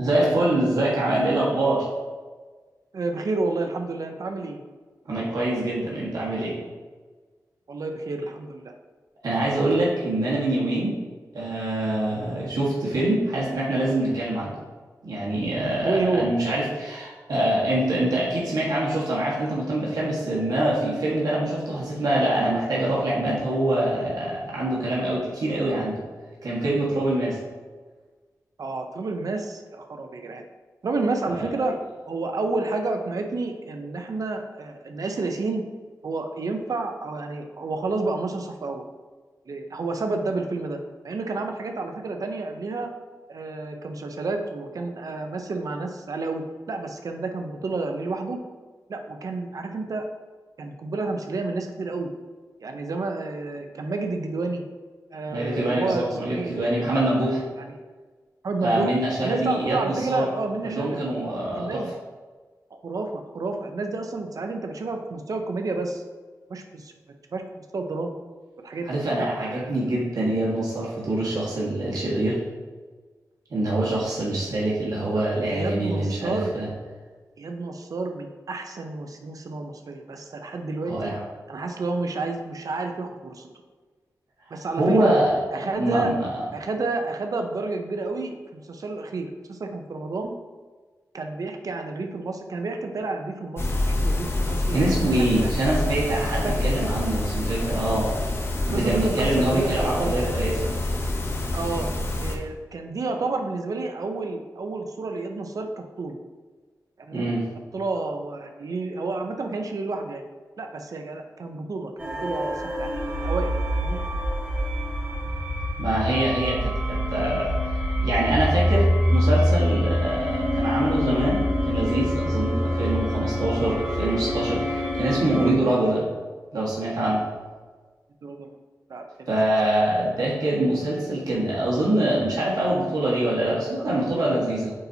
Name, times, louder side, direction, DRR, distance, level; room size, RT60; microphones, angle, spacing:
voice 1, 0.0-1.9 5.1-6.6 9.2-11.0 11.3-14.6 15.0-26.0 26.4-27.4 31.3-31.5 55.3-57.4 58.6-60.3 60.6-61.8 68.8-72.4 73.5-76.7 80.9-81.2 84.8-85.4 85.8-86.4 94.7-98.1 98.7-100.6 107.1-107.5 115.8-126.1 126.5-127.2 129.3-134.7, right 1 dB, 85° right, -6 dB, 1.6 m, -24 dB
voice 2, 2.9-4.6 7.7-8.7 15.8-16.3 28.6-30.4 30.8-35.6 36.0-38.8 39.5-40.8 41.0-42.9 43.3-48.4 48.9-50.0 50.6-52.1 52.6-54.6 55.1-57.0 57.7-57.8 58.4-58.9 59.2-61.1 61.5-61.9 62.8-66.0 66.5-66.9 67.3-68.2 68.6-68.9 69.2-69.7 75.4-76.5 77.4-81.1 81.5-83.5 84.5-85.1 85.5-86.1 86.5-90.3 91.1-94.8 95.0-95.5 96.4-96.7 98.7-100.3 101.5-101.9 102.2-106.2 107.0-107.2 107.7-110.2 110.6-114.0 128.2-128.5 128.9-129.3, right 3 dB, 70° right, 5 dB, 0.7 m, -30 dB
sound 1, 93.6-102.4, left 2 dB, 40° left, 0.8 m, -27 dB
sound 2, 112.0-125.5, equal, 25° right, 1.7 m, -25 dB
8.5 x 4.1 x 2.8 m, 1.4 s
wide cardioid pair, 85°, 6 cm